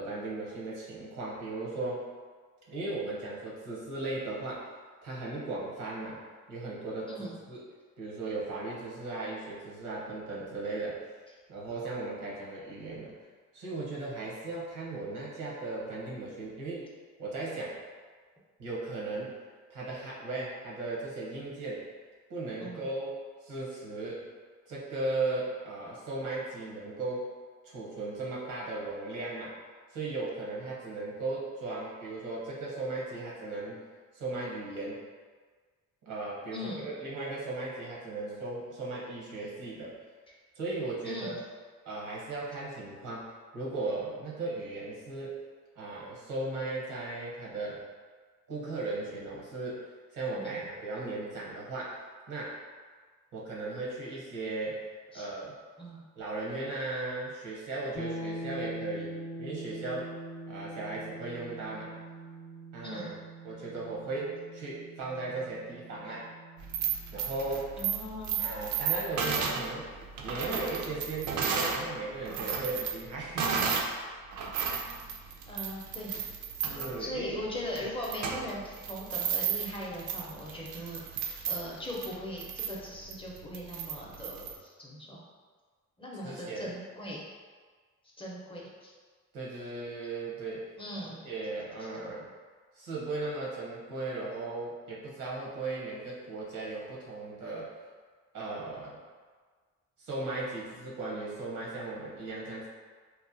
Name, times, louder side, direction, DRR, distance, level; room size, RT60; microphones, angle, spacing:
voice 1, 0.0-2.0 2.7-4.7 5.0-6.2 6.5-7.6 8.0-11.0 11.5-13.1 13.5-16.9 17.2-17.8 18.6-19.3 19.7-21.8 22.3-24.3 24.7-27.3 27.6-29.6 29.9-33.8 34.1-35.0 36.0-40.0 40.5-41.4 41.8-45.4 45.8-47.8 48.5-49.8 50.1-52.0 52.3-52.6 53.3-54.8 55.1-55.5 56.2-60.1 60.5-61.9 62.7-63.2 63.4-66.3 67.1-67.8 68.4-73.6 76.6-77.3 86.2-86.7 89.3-90.7 91.2-92.3 92.7-97.7 98.3-99.0 100.0-102.7, right 2 dB, 90° right, -5 dB, 0.9 m, -37 dB
voice 2, 36.5-36.8 41.0-41.4 50.3-50.6 55.1-55.3 55.8-56.0 62.8-63.1 67.8-68.4 75.5-76.1 77.0-85.2 86.0-87.2 88.0-88.9 90.8-91.2, left 1 dB, 15° left, -4 dB, 0.6 m, -40 dB
sound 1, 58.0-67.7, right 1 dB, 55° left, 0.7 m, -43 dB
sound 2, 66.6-71.8 72.2-73.9 74.3-84.5, right 6 dB, 70° right, 0.4 m, -34 dB
2.9 x 2.2 x 2.6 m, 1.5 s
cardioid pair, 90°, 30 cm